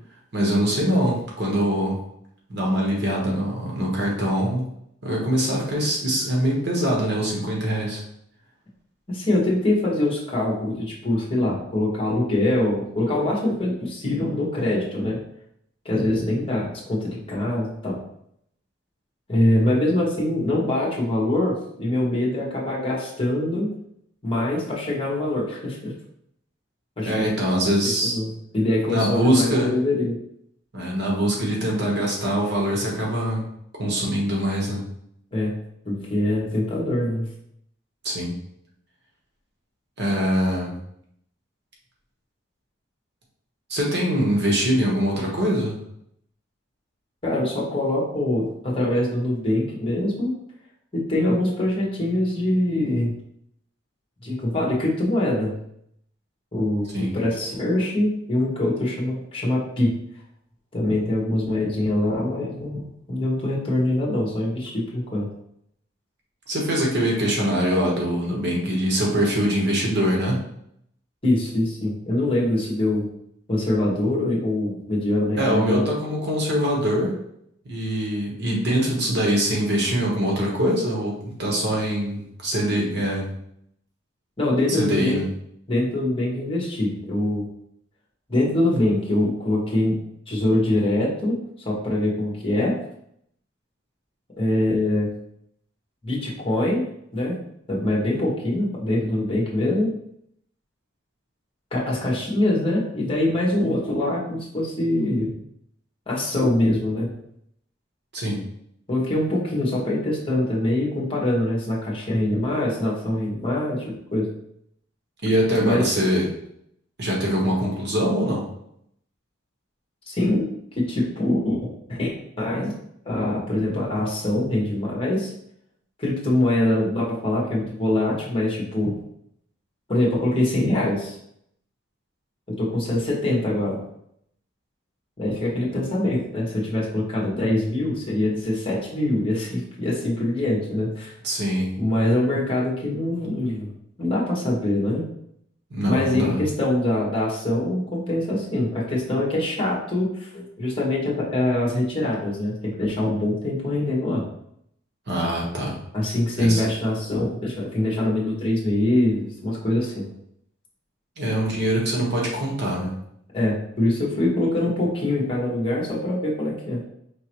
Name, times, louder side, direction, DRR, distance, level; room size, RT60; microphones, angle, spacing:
voice 1, 0.3-2.0 2.5-4.7 5.0-8.0 27.0-28.2 28.9-29.7 30.7-33.5 33.8-34.8 38.0-38.3 40.0-40.7 43.7-45.8 56.9-57.1 66.5-70.4 75.4-77.1 77.7-83.3 84.7-85.3 108.1-108.4 115.2-116.3 117.0-118.4 141.2-141.7 145.7-146.4 155.1-155.7 156.4-156.6 161.2-162.9, equal, 60° right, -2 dB, 1.1 m, -23 dB
voice 2, 9.1-15.2 15.8-18.0 19.3-23.7 24.2-25.9 27.0-27.3 27.8-30.1 35.3-35.5 35.8-37.3 47.2-50.3 50.9-53.1 54.2-55.5 56.5-59.9 60.7-65.3 71.2-73.1 73.5-75.9 84.4-85.2 85.7-87.4 88.3-89.9 90.3-91.4 91.6-92.7 94.4-95.1 96.0-96.8 97.1-97.4 97.7-99.9 101.7-105.3 106.1-107.1 108.9-114.3 115.6-116.0 120.1-120.5 120.7-121.6 121.9-122.1 122.4-122.7 123.0-125.3 126.0-129.0 129.9-131.2 132.6-133.8 135.2-141.1 141.8-143.7 144.0-145.0 145.9-154.2 155.9-160.1 163.3-166.8, left 1 dB, 30° left, -3 dB, 1.3 m, -24 dB
5.1 x 2.9 x 3.0 m, 0.72 s
head